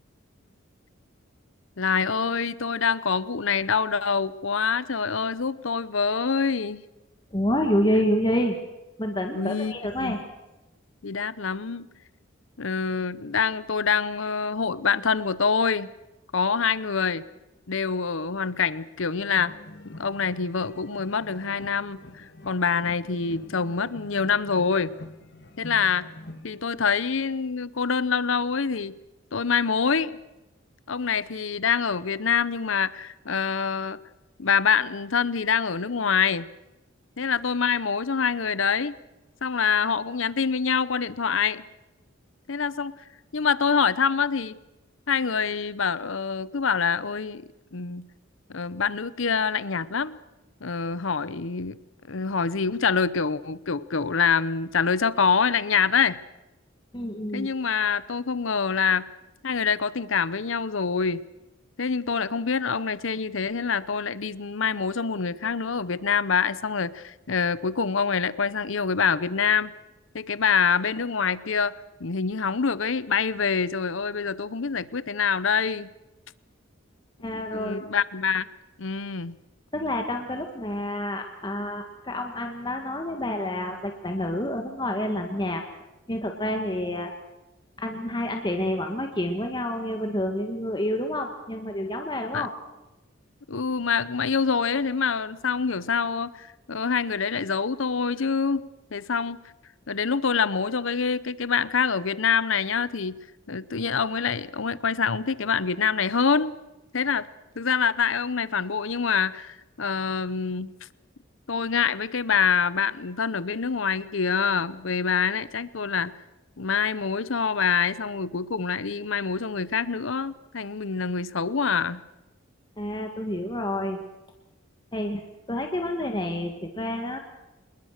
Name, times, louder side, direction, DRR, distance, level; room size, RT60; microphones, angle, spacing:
voice 1, 1.8-6.8 9.3-9.7 10.0-10.2 11.0-11.9 12.6-15.9 16.3-17.2 17.7-19.6 19.8-24.9 25.6-26.1 26.4-28.9 29.3-30.1 30.9-34.0 34.4-36.5 37.2-38.9 39.4-41.6 42.5-42.9 43.3-44.6 45.1-48.1 48.5-50.2 50.6-51.8 52.1-56.2 57.3-59.1 59.4-61.2 61.8-69.7 70.1-71.7 72.0-75.9 77.5-78.4 78.8-79.4 92.3-92.5 93.5-99.4 99.9-103.2 103.5-106.5 106.9-107.3 107.6-110.7 111.5-116.2 116.6-122.0, left 6 dB, 75° left, 17 dB, 0.8 m, -25 dB
voice 2, 7.3-8.6 9.0-10.2 56.9-57.5 77.2-77.8 79.7-85.6 86.1-87.1 87.8-92.5 122.8-124.0 124.9-125.2 125.5-127.2, left 1 dB, 20° left, 3 dB, 1.7 m, -28 dB
sound 1, 19.1-26.6, left 2 dB, 55° left, 1.9 m, -45 dB
26.5 x 21.0 x 6.6 m, 1.0 s
head